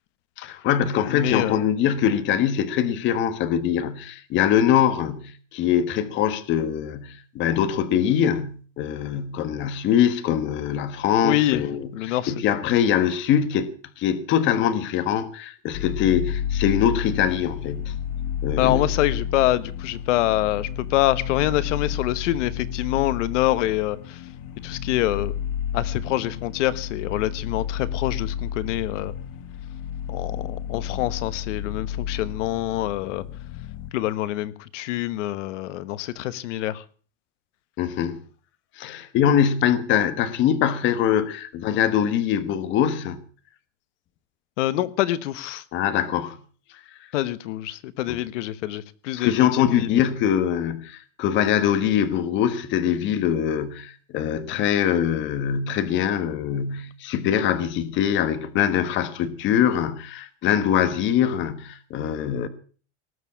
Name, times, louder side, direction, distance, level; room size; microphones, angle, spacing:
voice 1, 0.4-13.7 14.0-18.0 18.4-18.9 37.8-38.2 38.8-43.2 45.7-46.4 48.1-48.2 49.1-62.5, left 9 dB, 30° left, 1.3 m, -23 dB
voice 2, 1.1-1.6 11.2-11.6 11.9-12.3 18.6-24.2 24.6-25.3 25.7-29.1 30.1-33.2 33.9-36.8 44.6-45.6 47.1-49.9, left 15 dB, 85° left, 1.2 m, -25 dB
sound 1, 15.7-33.9, left 9 dB, 50° left, 1.5 m, -31 dB
19.0 x 7.2 x 8.5 m
supercardioid pair, 170°, 36 cm